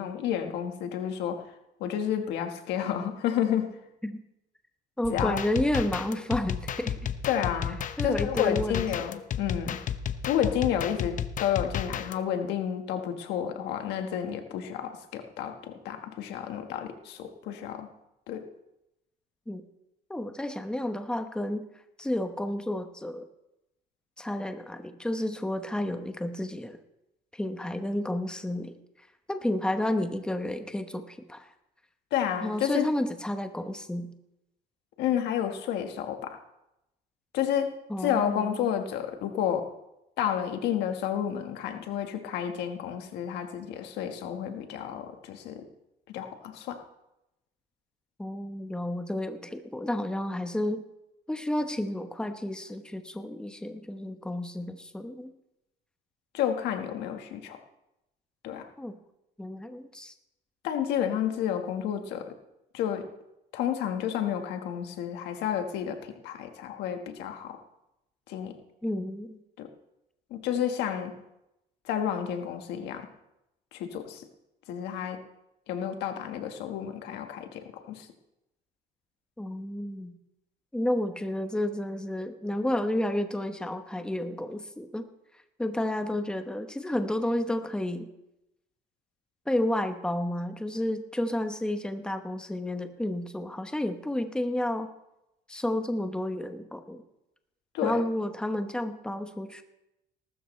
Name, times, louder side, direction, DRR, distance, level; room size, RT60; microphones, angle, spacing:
voice 1, 0.0-1.4 1.8-3.7 5.1-5.4 7.3-9.8 10.3-17.9 18.3-18.5 32.1-32.9 35.0-36.4 37.3-37.7 38.0-39.7 40.2-45.7 46.1-46.8 56.3-57.6 58.4-58.7 60.6-62.3 62.7-63.1 63.5-67.6 68.3-68.6 69.6-69.7 70.3-71.1 71.8-73.1 73.7-74.3 74.7-75.2 75.7-78.1 97.7-98.0, left 9 dB, 85° left, 5 dB, 1.5 m, -30 dB
sound 1, 5.0-12.2, left 9 dB, 50° left, 0.8 m, -33 dB
voice 2, 5.0-6.9 8.0-8.9 19.5-19.6 20.1-21.6 22.0-23.3 24.2-26.8 27.3-28.7 29.3-31.5 32.4-34.1 37.9-38.7 48.2-50.8 51.3-55.3 58.8-59.0 59.4-60.1 68.8-69.4 79.4-80.2 80.7-85.1 85.6-88.1 89.5-94.9 95.5-97.0 97.8-99.6, left 1 dB, 5° left, 7 dB, 1.1 m, -31 dB
19.0 x 13.0 x 3.3 m, 0.88 s
cardioid pair, 110°, 17 cm